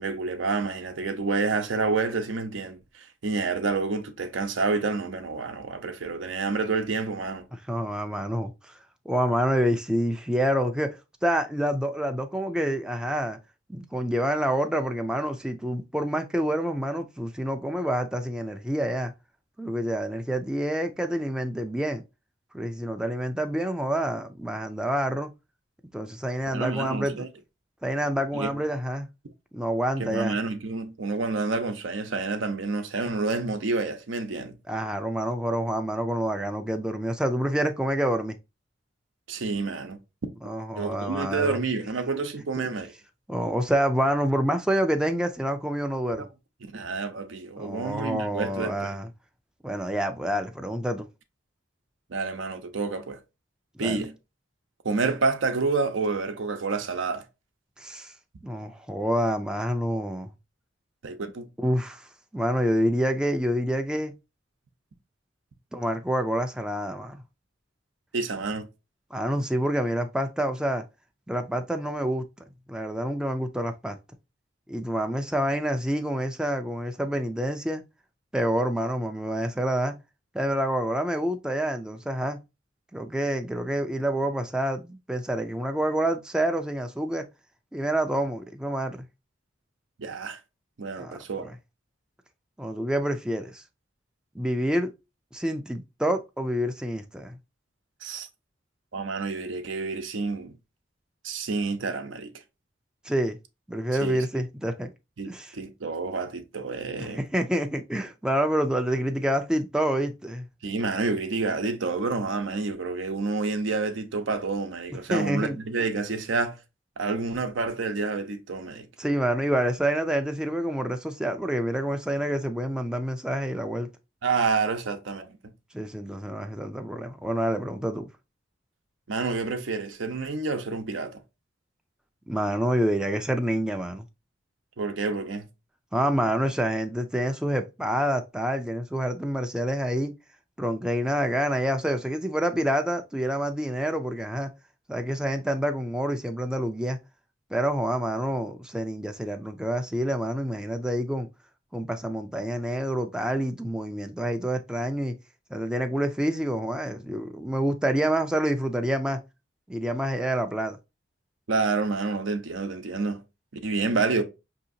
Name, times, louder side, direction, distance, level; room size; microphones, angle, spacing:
voice 1, 0.0-7.5 26.5-27.3 28.3-28.5 30.0-34.6 39.3-40.0 40.8-42.9 46.7-48.9 52.1-53.2 53.8-54.1 54.8-57.2 61.0-61.5 68.1-68.7 90.0-90.4 90.8-91.5 98.0-98.3 98.9-100.5 101.2-102.3 104.0-104.2 105.2-107.2 110.6-116.6 117.0-118.9 124.2-125.5 129.1-131.2 134.8-135.5 161.5-163.2 163.6-164.2, right 4 dB, 85° right, 0.6 m, -28 dB
voice 2, 7.7-8.8 9.1-13.4 13.7-19.1 19.6-22.0 22.5-25.3 25.9-27.2 27.8-29.1 29.5-30.3 34.7-38.4 40.4-41.6 42.5-42.7 43.3-46.3 47.6-49.1 49.6-51.1 53.8-54.0 57.8-58.1 58.4-60.3 61.6-62.1 62.3-64.1 65.7-67.2 69.1-70.8 71.3-72.2 72.7-74.0 74.7-77.8 78.3-80.0 80.3-82.4 82.9-87.3 87.7-89.0 91.0-91.1 91.4-91.5 92.6-93.6 94.4-94.9 95.3-97.4 103.0-103.4 103.7-104.9 105.3-105.5 107.0-110.5 115.1-115.6 119.0-123.9 125.7-128.1 132.3-134.0 135.9-140.1 140.6-144.5 144.9-147.0 147.5-151.3 151.7-155.1 155.5-159.2 159.7-160.8, equal, 5° right, 0.3 m, -27 dB
5.5 x 2.8 x 2.6 m
head